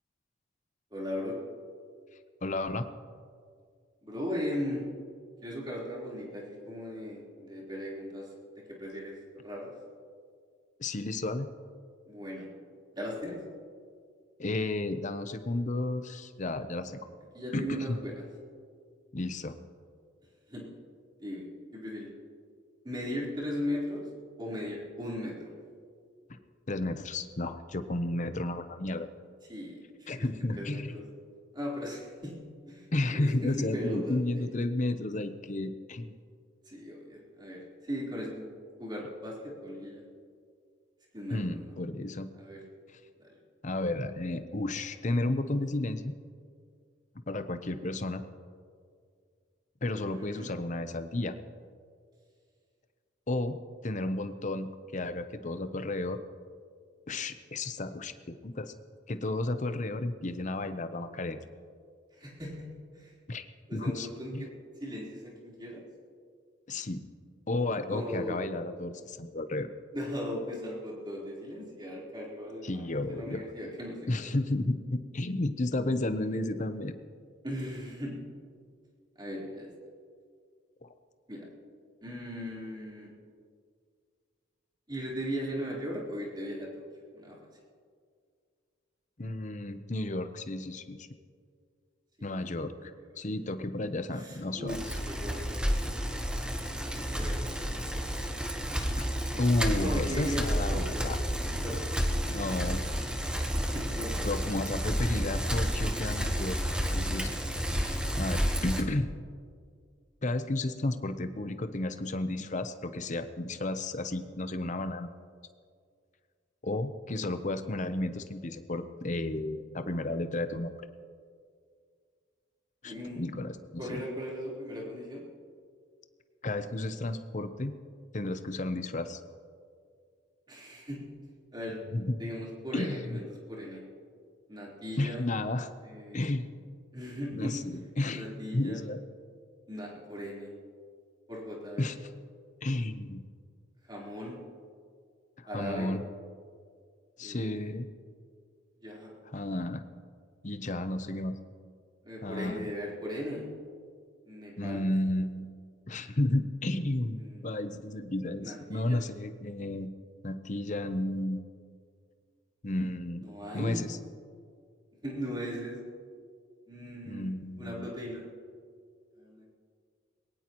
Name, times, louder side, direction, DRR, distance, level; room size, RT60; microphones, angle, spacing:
voice 1, 0.9-1.4 4.0-4.8 5.4-8.3 8.7-9.2 9.4-9.7 12.1-12.5 12.9-13.4 17.3-18.2 20.5-20.6 21.2-21.4 21.7-22.1 22.8-24.1 24.4-25.5 29.5-30.3 30.5-31.0 31.5-32.4 32.7-34.4 36.7-38.5 38.8-40.0 41.1-41.6 42.3-42.6 49.9-50.5 62.1-62.7 62.9-63.1 63.7-64.5 64.8-65.8 67.9-68.4 69.9-74.3 77.4-78.2 79.2-79.7 81.3-81.5 82.0-83.1 84.9-86.7 87.1-87.4 92.3-92.4 92.8-92.9 94.1-95.6 96.3-97.5 99.8-101.1 101.5-102.4 103.4-104.3 104.6-104.8 122.8-123.2 123.8-125.2 130.5-131.0 131.5-131.8 132.2-133.8 134.5-135.2 135.8-136.2 136.9-137.6 138.1-138.8 139.7-140.5 141.3-141.9 143.9-144.4 145.5-145.9 147.2-147.6 148.8-149.1 152.0-153.4 154.3-154.8 157.2-157.5 158.4-159.0 163.2-163.8 165.0-165.8 166.7-167.3 167.6-168.2 169.2-169.5, equal, 25° right, -5 dB, 3.9 m, -38 dB
voice 2, 2.4-2.8 10.8-11.5 14.4-17.0 17.5-18.0 19.1-19.6 26.7-29.1 30.1-30.9 32.9-36.1 41.3-42.3 43.6-46.1 47.3-48.2 49.8-51.4 53.3-53.6 53.8-56.2 57.1-58.7 59.1-61.4 63.3-63.5 63.7-64.1 64.3-64.4 66.7-67.0 67.5-69.7 72.6-73.4 74.1-76.9 80.8-80.9 89.2-91.1 92.2-94.8 99.0-99.1 99.4-101.2 102.3-102.8 104.2-106.6 106.9-107.3 107.7-109.1 110.2-115.1 116.6-120.7 122.8-124.0 126.4-127.7 128.1-129.2 131.9-132.2 132.7-133.2 135.0-135.7 136.1-136.5 137.3-138.2 138.5-139.0 141.8-142.0 142.6-143.2 145.4-146.0 147.2-147.9 149.3-149.8 150.4-151.4 152.2-152.7 154.6-155.5 155.9-159.9 160.2-161.4 162.6-163.3 163.5-164.0 167.1-167.9, left 2 dB, 40° left, 9 dB, 0.8 m, -32 dB
Bicycle, 94.7-108.8, equal, 5° right, 1.1 m, -31 dB
21.0 x 18.0 x 3.1 m, 2.1 s
head